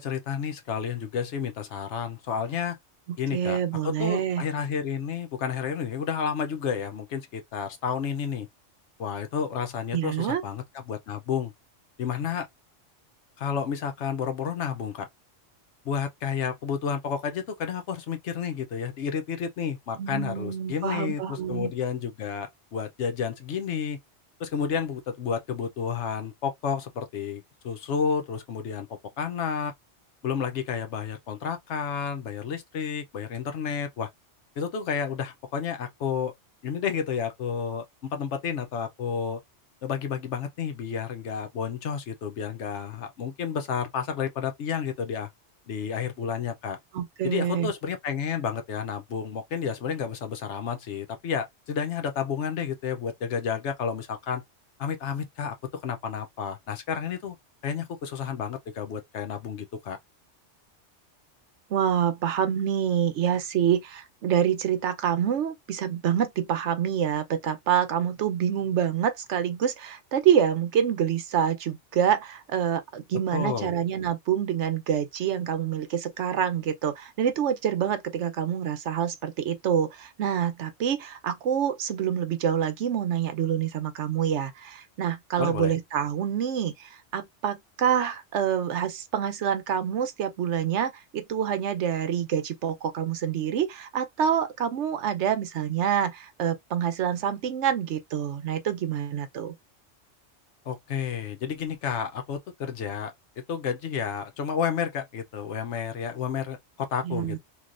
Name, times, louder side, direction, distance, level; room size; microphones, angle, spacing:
voice 1, 0.0-2.8 3.2-3.6 3.8-8.5 9.0-11.5 12.0-12.5 13.4-15.1 15.8-24.0 24.4-29.7 30.2-34.1 34.6-36.3 36.6-39.4 39.8-45.3 45.7-46.8 47.2-54.4 54.8-55.5 55.8-57.4 57.6-60.0 73.3-73.7 85.4-85.7 100.7-103.1 103.5-107.4, left 7 dB, 75° left, 1.0 m, -31 dB
voice 2, 3.3-4.4 9.9-10.4 20.0-21.7 46.9-47.7 61.7-99.5 107.0-107.4, right 9 dB, 75° right, 1.0 m, -27 dB
3.1 x 2.6 x 2.4 m
omnidirectional pair, 1.2 m